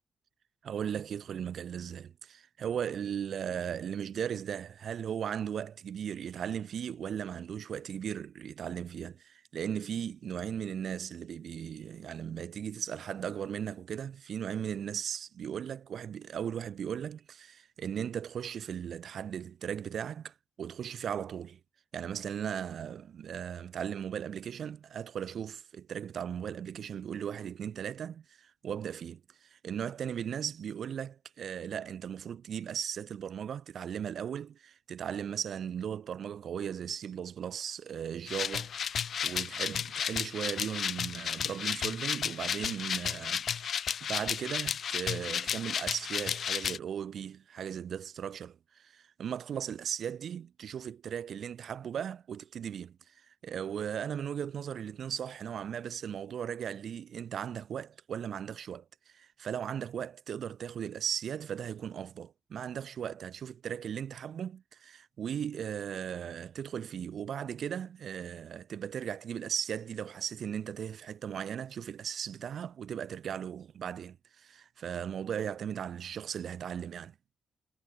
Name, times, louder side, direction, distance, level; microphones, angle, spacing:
voice 1, 0.6-21.6 21.9-53.1 53.4-77.1, right 8 dB, 55° right, 7.7 m, -37 dB
sound 1, 38.3-46.8, left 8 dB, 55° left, 0.4 m, -33 dB
wide cardioid pair, 160°, 0 cm